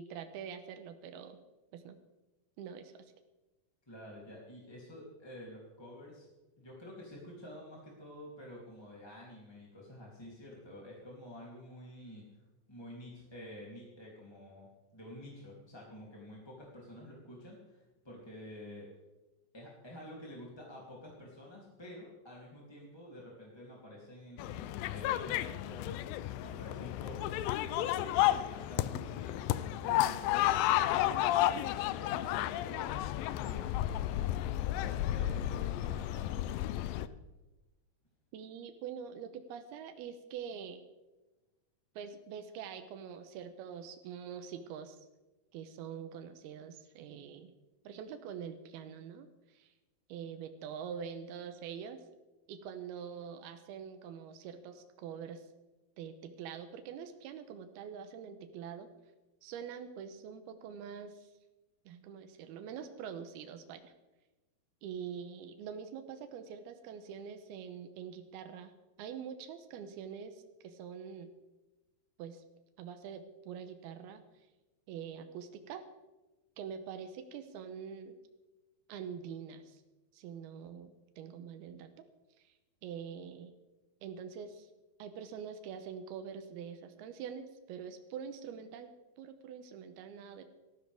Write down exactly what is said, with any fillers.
traté de hacerlo, pero pues no, no es fácil. Claro, ya. Y eso, eh, los covers, yo creo que sí he escuchado más que todo, pero como de anime y cosas así, ¿cierto? Es como algo muy, muy nicho, eh, ni- eh, como de un nicho, o sea, como que muy pocas personas lo escuchan, porque es, es algo que le gusta a pocas personas, pero al mismo tiempo de repente me aparecen en recomendaciones y escuchar un poco. Sí, bueno, lo que pasa es que, pues, ves que hay como ciertos músicos que son conocidos, eh, por ejemplo, con el piano, ¿no? Eh, Beethoven, todos ellos, y cuando hacen como ciertos covers de teclado, porque no es piano como tal, lo hacen en teclado, suenan pues un poco más, ah, ¿cómo decirlo? Menos producidos, vaya. Y lo mismo pasa con ciertas canciones en, en guitarra. Hay muchas canciones que son pues a base de pura guitarra eh, acústica, que me parece que son andinas, si no tengo mal el dato. Eh, entonces, hay personas que hacen covers de esas canciones, pero es puro instrumental, puro, puro instrumental, nada de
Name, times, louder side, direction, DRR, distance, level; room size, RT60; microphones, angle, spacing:
voice 1, 0.0-1.4 1.7-2.0 2.6-3.1 38.3-40.8 42.0-45.0 45.5-47.5 47.8-49.7 50.1-52.0 52.5-55.5 56.0-58.9 59.4-61.3 61.9-63.9 64.8-68.7 69.0-71.3 72.2-72.4 72.8-74.2 74.9-75.8 76.6-78.2 78.9-79.8 80.1-82.1 82.4-82.5 82.8-83.5 84.0-84.7 85.0-88.9 89.2-90.4, right 7 dB, 90° right, 8 dB, 2.9 m, -45 dB
voice 2, 3.9-6.3 6.6-12.4 12.7-18.9 19.5-29.4 29.8-33.0 33.3-34.4 34.8-36.5, left 1 dB, 10° left, -4 dB, 2.3 m, -49 dB
sound 1, 24.4-37.1, left 13 dB, 80° left, 2.1 m, -32 dB
19.0 x 15.0 x 3.5 m, 1.1 s
omnidirectional pair, 4.3 m